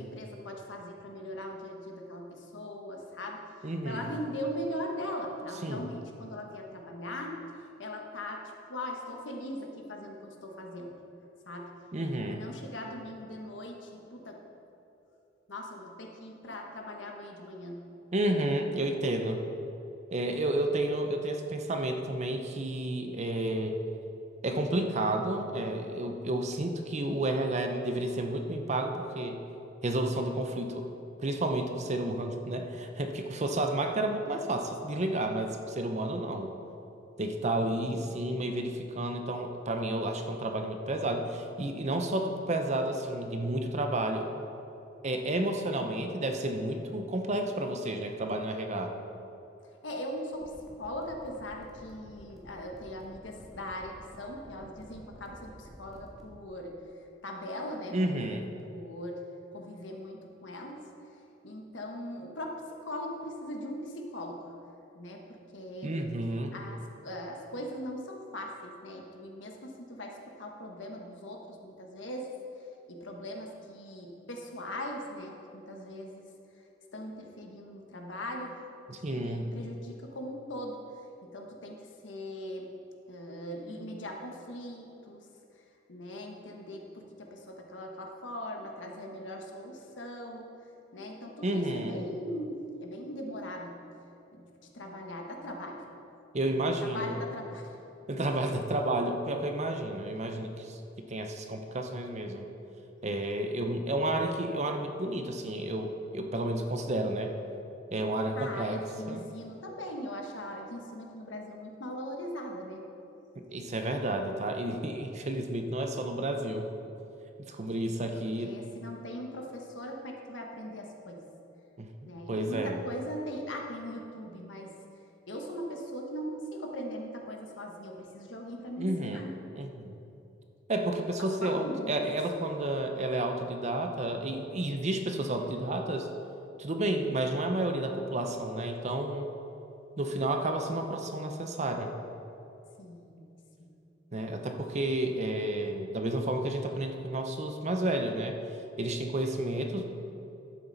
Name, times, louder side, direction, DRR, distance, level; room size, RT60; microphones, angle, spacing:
voice 1, 0.0-3.4 3.8-7.4 7.8-11.0 11.5-11.7 12.3-14.4 15.5-17.9 37.8-38.4 49.8-56.8 57.2-58.3 58.7-59.3 59.5-60.8 61.4-64.4 64.9-66.0 66.5-72.3 72.9-76.3 76.9-78.6 78.9-80.8 81.2-82.7 83.1-85.3 85.5-85.6 85.9-90.5 90.9-93.8 94.3-94.5 94.7-95.9 96.4-97.8 108.3-112.8 118.1-121.2 122.0-124.7 125.3-129.3 131.2-131.9 132.4-132.5 142.8-143.3 143.6-143.7, equal, 75° left, 2 dB, 1.3 m, -40 dB
voice 2, 3.6-4.1 5.6-5.9 11.9-12.4 18.1-19.4 20.1-23.8 24.4-29.4 29.8-30.8 31.2-36.5 37.2-44.3 45.0-48.9 57.9-58.5 65.8-66.5 78.9-79.5 91.4-92.0 96.3-97.2 98.1-100.8 101.1-102.5 103.0-107.3 107.9-108.8 109.1-109.2 113.5-116.7 117.5-118.5 121.8-122.8 128.8-129.2 129.6-130.0 130.7-136.1 136.6-139.3 140.0-141.9 144.1-148.4 148.8-149.9, right 1 dB, 40° right, 5 dB, 0.7 m, -31 dB
sound 1, 50.3-56.3, equal, ahead, 1.7 m, -51 dB
11.0 x 8.9 x 4.0 m, 2.8 s
head